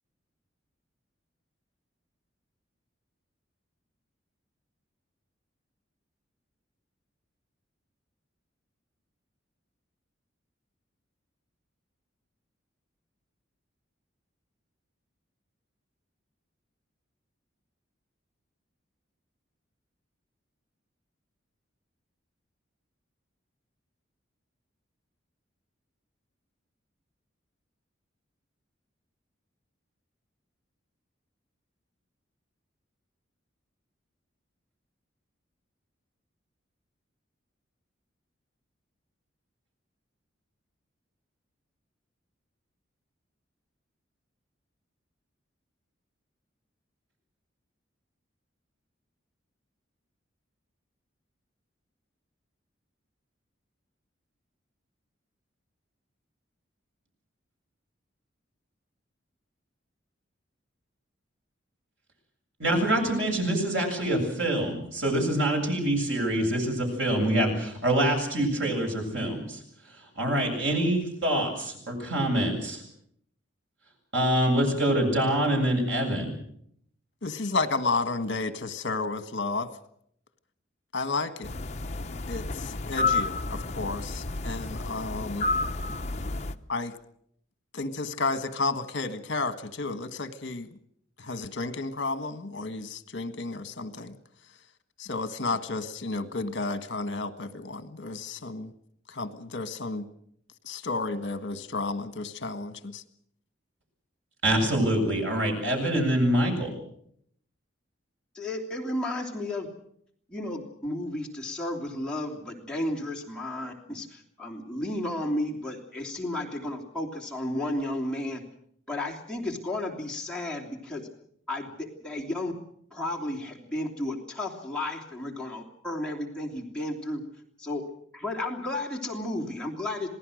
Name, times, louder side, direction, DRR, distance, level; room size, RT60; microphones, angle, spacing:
voice 1, 62.6-69.6 70.2-72.8 74.1-76.4 104.4-106.7, right 1 dB, 75° right, 2 dB, 7.7 m, -25 dB
voice 2, 77.2-79.7 80.9-81.5 82.3-85.5 86.7-87.0 87.7-90.7 91.2-94.2 95.0-98.7 99.1-100.1 100.6-103.0, left 3 dB, 65° left, 10 dB, 1.6 m, -32 dB
sound 1, 81.4-86.5, left 3 dB, 35° left, 0.9 m, -31 dB
voice 3, 108.3-109.7 110.3-118.4 118.9-121.1 121.5-122.5 122.9-127.2 127.6-127.8 128.1-130.1, left 1 dB, 5° left, -2 dB, 3.1 m, -33 dB
27.5 x 19.0 x 6.5 m, 0.68 s
head